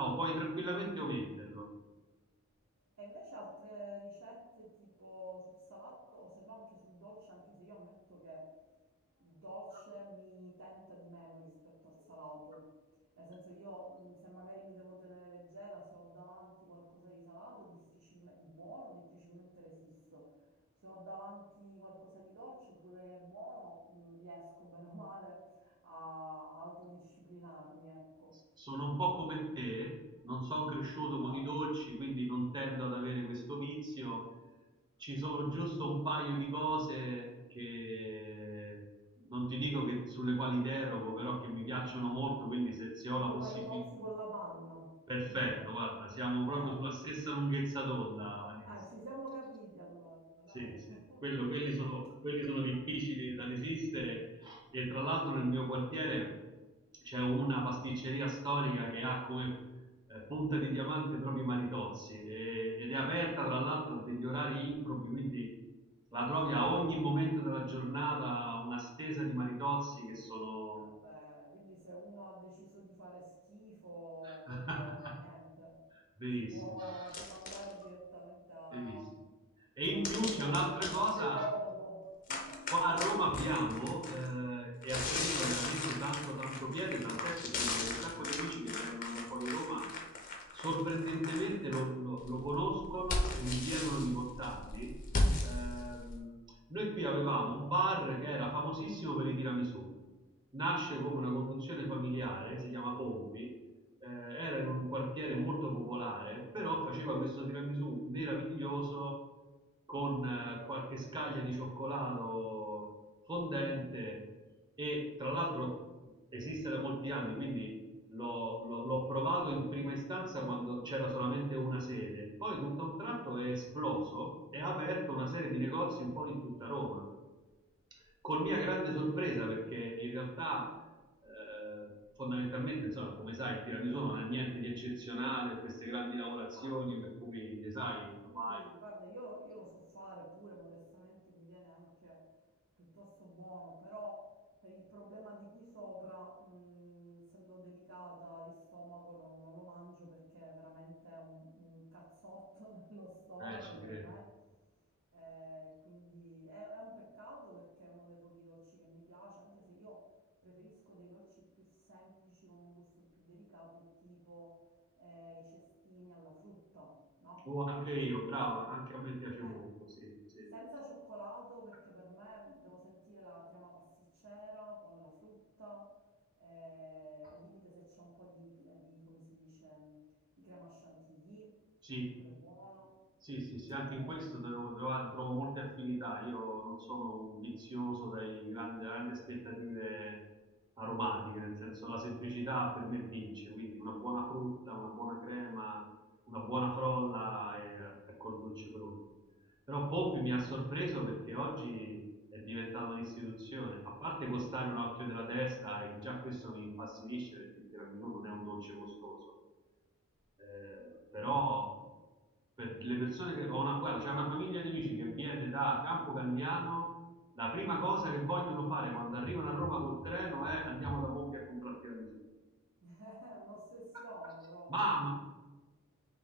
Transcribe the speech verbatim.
No, puoi tranquillamente ometterlo. E invece altre ricette tipo sul salato o se no anche sul dolce, anche se io ammetto che il dolce mi tenta di meno rispetto al salato. Nel senso che io mh, se magari mi devo tenere leggera, se ho davanti qualcosa di salato, difficilmente, di buono, difficilmente resisto. Se ho davanti qualcosa di dolce, pure che è buono, mh, riesco bene o male a autodisciplinarmi, ecco. Sono un po' come te, non sono cresciuto con i dolci, quindi non tendo ad avere questo vizio. Ci sono giusto un paio di cose che non ti dico che sulle quali derogo, però che mi piacciono molto, quindi se, se ho la Tipo i possibilità. cozzi con la panna. Perfetto, guarda, siamo proprio Eh, sulla stessa lunghezza d'onda, eh, Vanessa. ci siamo capiti allora, Sì, dai. sì, quello- quelli sono, quelli sono difficili da resistere e tra l'altro nel mio quartiere c'è una pasticceria storica che ha come eh, punta di diamante proprio i Maritozzi e- ed è aperta tra l'altro a degli orari improbi, quindi la trovi a ogni momento della giornata una stesa di Maritozzi che sono... Vabbè, quindi se uno ha deciso di fare schifo, proprio niente, si Verissimo, può rimandare direttamente a- verissimo. E in più c'è al un'altra cosa. ginecologo. Qua a Roma abbiamo, eh, e ha preso veramente tanto tanto piede, tant'è che sono un sacco di amici che vengono da fuori Roma, sorprendentemente lo, lo- lo conoscono e mi chiedono di portarli. Ehm, noi qui avevamo un bar che era famosissimo per i tiramisù, nasce come una conduzione familiare, si chiama Pompi, eh, era in un quartiere molto popolare, però faceva questo tiramisù meraviglioso con eh, qualche scaglia di cioccolato fondente e tra l'altro esiste da molti anni, quindi l'ho, l'ho- l'ho provato in prima istanza quando c'era solamente una sede, poi tutto a un tratto è esploso e ha aperto una serie di negozi un po' in tutta Roma con mia grande sorpresa perché in realtà eh, fondamentalmente insomma come sai il tiramisù non ha niente di eccezionale, queste grandi lavorazioni per cui sai lo fai. Sì, guarda, io, io lo so fare pure, modestamente mi viene anche piuttosto buono, però per il problema di qui sopra, mh, essendo delicata di stomaco, non, non lo mangio perché è veramente un, un cazzotto nello Eh, stomaco ci per credo. me. Eh, quindi è, è un peccato perché è uno dei pochi dolci che mi piace, anche se io preferisco dei dolci più semplici con un gusto più delicato, tipo eh, i cestini alla frutta, no? Oh, anche io, brava, anche a me piace Eh, molto, sì, sì. senza cioccolato perché per me devo sentire la crema pasticcera con la frutta, eh, al limite se c'è un po' di, eh, di, come si dice, di crema chantilly, Sì, pure buono. sì, sì, sì, anche in questo Eh, devo- trovo, trovo molte affinità. Io non sono un vizioso dai grandi, dalle grandi aspettative aromatiche, nel senso la semplicità per me vince, quindi una buona frutta, una buona crema, una buona frolla e ecco il dolce pronto. Però Pompi mi ha sorpreso perché oggi è diventata un'istituzione, a parte costare un occhio della testa e già questo mi infastidisce perché il tiramisù non è un dolce costoso. Eh, però per le persone che ho una, guarda, c'è una famiglia di amici che viene da Campo Galliano, la prima cosa che vogliono fare quando arrivano a Roma col treno è andiamo da Pompi a comprare tiramisù. è un'ossessione proprio. Mamma!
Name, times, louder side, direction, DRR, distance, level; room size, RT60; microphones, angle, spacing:
voice 1, 0.0-1.7 28.6-30.0 30.2-34.3 35.0-38.8 39.2-43.5 45.1-48.7 50.5-50.7 51.2-56.3 57.0-59.6 60.1-65.5 66.1-70.8 74.2-75.1 76.2-76.6 78.7-78.9 79.8-81.4 82.7-89.9 90.5-95.0 95.4-96.3 96.7-99.9 100.5-103.5 104.0-109.2 109.9-112.9 113.3-114.2 114.8-117.8 118.1-127.0 128.2-130.8 131.2-131.9 132.2-138.6 153.4-154.0 167.5-169.7 170.0-170.5 181.8-182.2 183.2-190.2 190.8-195.8 196.3-199.0 199.7-202.0 202.3-209.2 210.4-211.6 212.6-216.9 217.3-222.2 224.7-225.1, right 1 dB, 20° right, -2 dB, 0.8 m, -37 dB
voice 2, 3.0-8.5 9.2-12.7 13.2-20.3 20.8-28.4 29.1-29.2 31.2-31.5 43.2-44.9 45.3-45.6 46.5-46.8 48.6-51.7 70.7-75.8 76.4-79.2 79.8-82.7 136.6-136.8 138.2-142.3 142.8-144.3 144.6-154.3 155.1-160.1 160.4-164.6 165.0-167.5 168.3-168.7 169.4-169.7 170.5-173.9 174.1-175.9 176.4-180.0 180.4-181.5 182.2-183.0 183.8-184.2 211.1-211.9 222.8-224.9, right 1 dB, 80° right, -5 dB, 0.7 m, -49 dB
sound 1, 77.1-77.7 80.0-81.1 82.3-84.3 84.8-91.8 92.2-96.2, left 2 dB, 40° left, 0.6 m, -37 dB
5.2 x 2.3 x 3.5 m, 1.2 s
head